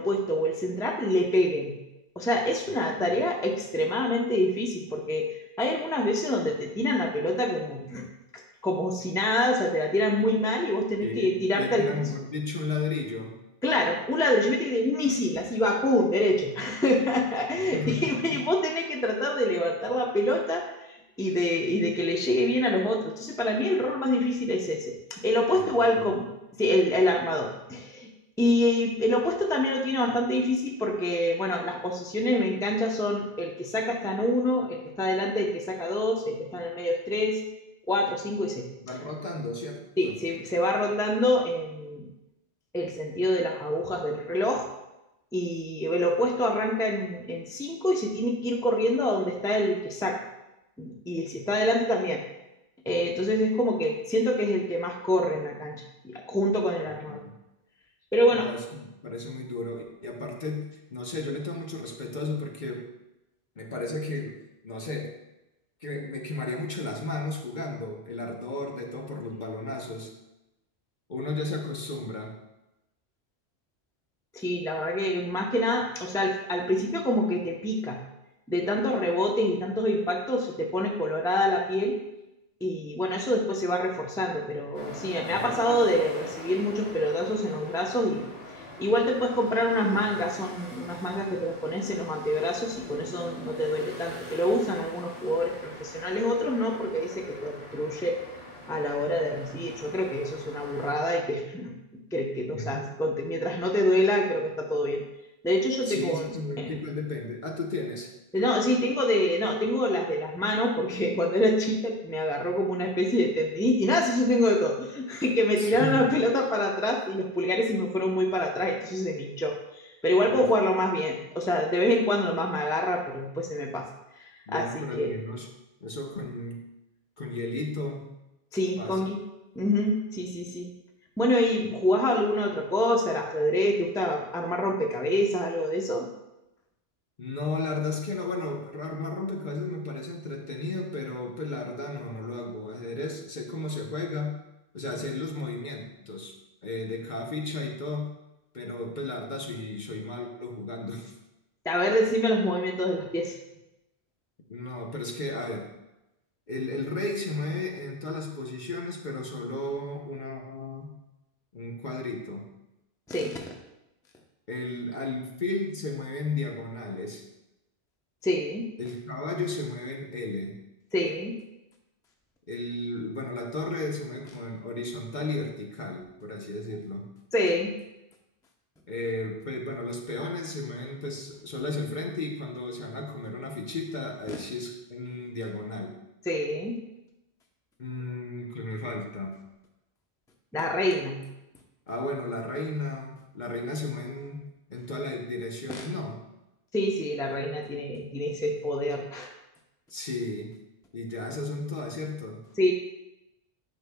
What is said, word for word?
opuesto o el central le peguen. O sea, es una tarea extremadamente difícil porque hay algunas veces donde te tiran la pelota como, como si nada, o sea, te la tiran muy mal y vos tenés que tirarte al piso. De hecho, un ladrillo. Claro, un ladrillo, viste que un misil, así va, pum, derecho. Y vos tenés que tratar de levantar la pelota y de, y de que le llegue bien a los otros. Entonces, para mí el rol más difícil es ese. El opuesto igual con sí, el, el armador. Y el opuesto también lo tiene bastante difícil porque, bueno, las posiciones en cancha son el que saca está en uno, el que está adelante el que saca dos, el que está en el medio es tres, cuatro, cinco y seis. Va rotando, ¿cierto? Sí, se, se va rotando en el sentido de las agujas del reloj y el opuesto arranca en cinco y se tiene que ir corriendo a donde está el que saca. Y si está adelante también. Eh, entonces es como que siento que es el que más corre en la cancha, junto con el armador. Pero bueno. Parece, parece muy duro. Y aparte, no sé, yo le tengo mucho respeto a eso porque me parece que, no sé, que me quemaría mucho las manos jugando, el ardor de todo por los balonazos. Uno ya se acostumbra. Sí, la verdad que más que nada, o sea, al, al principio como que te pica. De tantos rebotes y tantos impactos se te pone colorada la piel. Y bueno, eso después se va reforzando, pero sí, me ha pasado de recibir muchos pelotazos en los brazos y igual te puedes comprar unas mangas, son unas mangas que te las pones en los antebrazos y con eso no te duele tanto, que lo usan algunos jugadores profesionales, otros no, porque dice que te destruye a la hora de recibir. Yo creo que eso es una burrada y que, que, que o sea, mientras no te duela, creo que está todo bien. De hecho yo tengo... Sí, sí, sí, depende. Ah, ¿tú tienes? No, sí, tengo de... No, tengo las de las manos porque cuando era chica me agarró como una especie de tendinitis. Nada, sí, yo tengo de todo. Que me tiraron las pelotas para atrás y los pulgares se me fueron muy para atrás, entonces se me hinchó. Pero igual puedo jugarlo más bien. O sea, de vez en cuando nomás me agarra, pero después se me pasa. Así bueno, que... Eso con, con hielito. Sí, pasa. Con... Uh-huh. Sí, sí, sí. Bueno, ¿y jugás a alguna otra cosa? ¿El ajedrez? ¿Te gusta armar rompecabezas? ¿Algo de eso? No, la verdad es que no. Bueno, armar rompecabezas me parece entretenido, pero pues la verdad no, no lo hago. Ajedrez, sé cómo se juega, o sea, sé los movimientos eh, de cada ficha y todo, pero pues la verdad soy, soy malo jugando. A ver, decime los movimientos de las piezas. No, pero es que, a ver, el, el rey se mueve en todas las posiciones, pero solo una... un cuadrito. Sí. El alfil se mueve en diagonales. Sí. El caballo se mueve en L. Sí. El, bueno, la torre se mueve como en horizontal y vertical, por así decirlo. Sí. Eh, pues, bueno, los peones se mueven pues solo hacia el frente y cuando se van a comer una fichita, ahí sí es en diagonal. Sí. Mm, ¿qué me falta? La reina. Ah, bueno, la reina, la reina se mueve en, en todas las direcciones, ¿no? Sí, sí, la reina tiene, tiene ese poder. Sí, y ya esas son todas, ¿cierto? Sí.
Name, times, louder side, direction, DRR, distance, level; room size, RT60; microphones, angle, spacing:
voice 1, 0.0-1.8 2.2-5.2 5.6-8.1 8.6-12.0 13.6-20.6 21.2-26.3 26.6-28.1 28.4-37.4 37.9-38.7 40.0-42.1 42.7-44.6 45.3-50.2 50.8-52.2 52.9-57.2 58.1-58.5 74.3-78.0 78.5-81.9 82.6-88.3 88.8-98.2 98.7-101.7 102.1-105.0 105.4-106.3 106.6-106.8 108.3-123.9 124.5-125.1 128.5-129.2 129.6-130.7 131.2-136.1 151.6-153.3 163.1-163.4 168.2-168.7 170.9-171.4 177.3-177.7 186.3-186.8 190.5-191.2 196.7-199.3 202.6-202.7, left 1 dB, 5° left, 1 dB, 0.6 m, -26 dB
voice 2, 2.7-3.2 11.0-13.3 17.6-18.4 25.5-26.1 38.8-40.2 56.8-57.3 58.3-60.7 60.9-62.9 63.6-64.4 64.6-65.1 65.8-70.1 71.1-72.3 85.3-85.6 102.5-102.9 105.9-108.1 115.6-116.1 120.3-120.5 124.5-125.5 125.8-126.6 127.2-128.1 128.8-129.1 137.2-144.4 144.7-146.3 146.6-148.1 148.5-151.1 154.5-155.6 156.5-160.9 161.5-162.4 164.5-167.2 168.8-170.6 172.5-177.0 178.9-185.9 187.8-189.4 191.9-194.4 194.7-196.2 199.9-200.5 200.9-202.4, left 2 dB, 45° left, 1 dB, 1.0 m, -34 dB
sound 1, 84.7-100.9, left 1 dB, 65° left, 1.4 m, -42 dB
9.8 x 6.1 x 2.3 m, 0.92 s
omnidirectional pair, 1.2 m